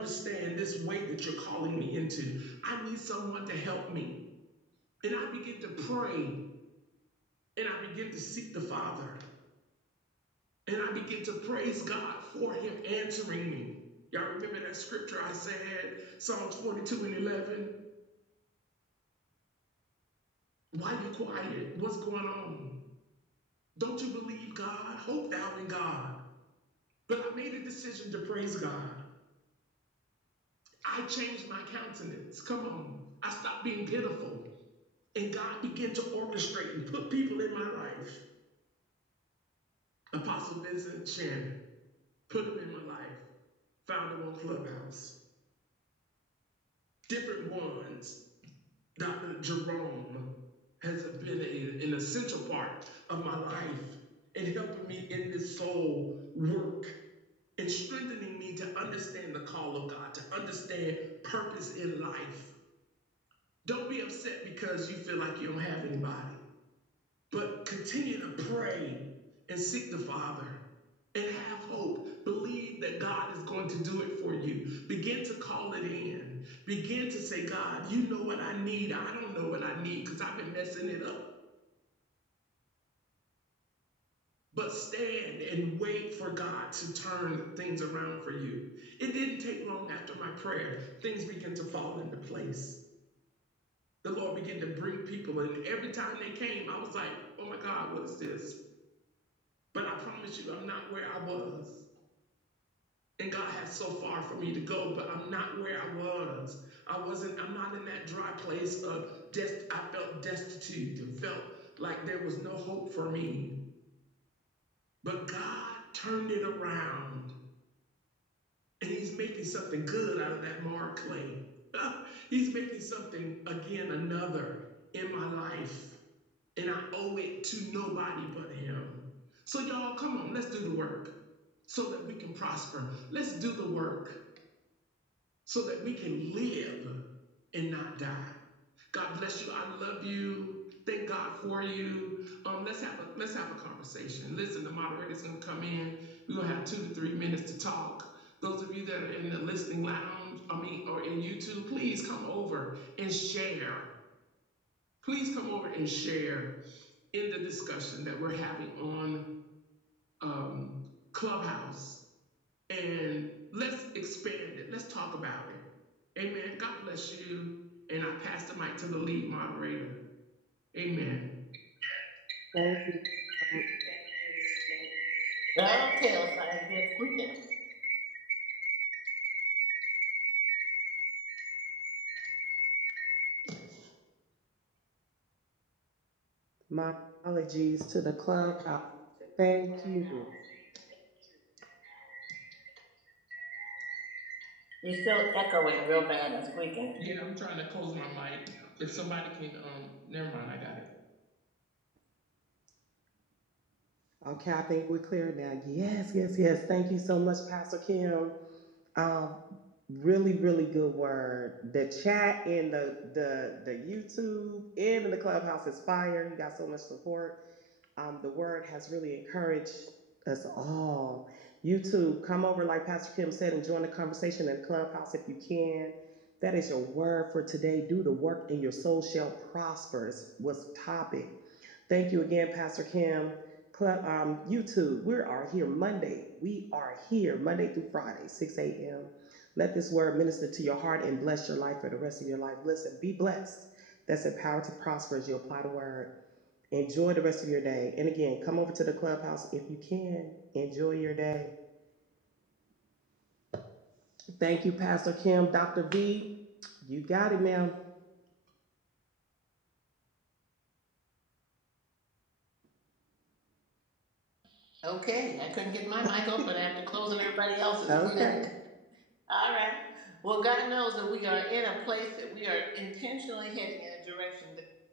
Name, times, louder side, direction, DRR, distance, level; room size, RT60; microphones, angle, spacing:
voice 1, 0.0-4.2 5.0-6.3 7.6-9.3 10.7-13.7 14.1-17.7 20.7-22.8 23.8-26.2 27.1-29.0 30.8-34.4 35.1-38.2 40.1-41.5 42.3-43.2 43.9-45.1 47.1-48.2 48.4-48.5 49.0-50.3 50.8-54.0 54.3-56.1 56.3-57.0 57.6-62.4 63.6-66.4 67.3-69.0 69.5-70.6 71.1-81.3 84.5-92.7 94.0-98.5 99.7-101.7 103.2-113.6 115.0-117.4 118.8-121.4 121.7-124.6 124.9-125.9 126.6-129.0 129.5-131.0 131.7-134.2 135.5-137.0 137.5-138.4 138.8-140.6 140.9-153.9 155.0-159.2 160.2-160.8 161.1-162.0 162.7-165.6 166.2-167.5 167.9-170.0 170.7-171.4 171.8-177.2 177.5-183.9 188.4-188.8 189.2-189.3 189.7-190.8 191.6-192.7 193.3-196.0 196.9-200.8, right 1 dB, 60° right, 1 dB, 1.4 m, -37 dB
voice 2, 175.6-177.3 194.8-196.9 264.8-268.3 269.3-274.6, right 2 dB, 25° right, 1 dB, 0.9 m, -32 dB
voice 3, 187.2-188.8 189.4-190.3 204.2-208.6 208.9-209.4 209.9-217.3 218.0-219.9 220.3-225.9 226.4-233.4 233.7-246.1 246.7-251.5 253.5-253.6 254.4-256.3 256.8-257.7 266.4-266.5 267.9-268.5, right 4 dB, 45° right, 7 dB, 0.3 m, -32 dB
9.3 x 3.5 x 5.8 m, 1.1 s
head